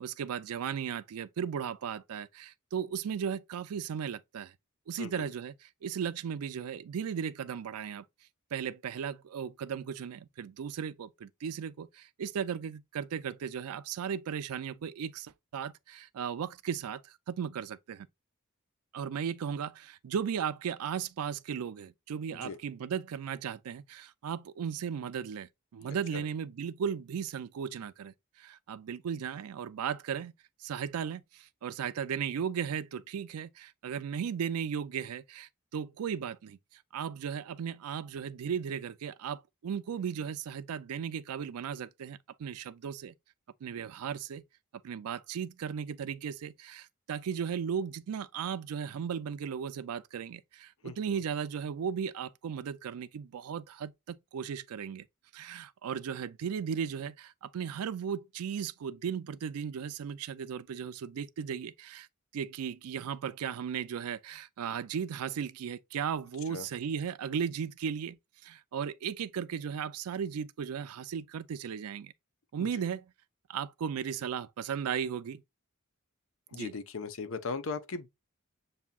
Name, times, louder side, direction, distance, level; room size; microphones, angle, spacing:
voice 1, 0.0-4.5 4.9-8.1 8.5-18.1 18.9-30.3 30.6-43.1 43.6-44.4 44.8-55.1 55.3-62.1 62.3-72.1 72.5-73.1 73.5-75.4 76.5-76.7, right 7 dB, 80° right, 0.4 m, -36 dB
voice 2, 50.8-51.2 66.5-66.7 72.6-72.8 76.5-78.1, left 4 dB, 60° left, 0.6 m, -38 dB
7.0 x 2.7 x 2.3 m
head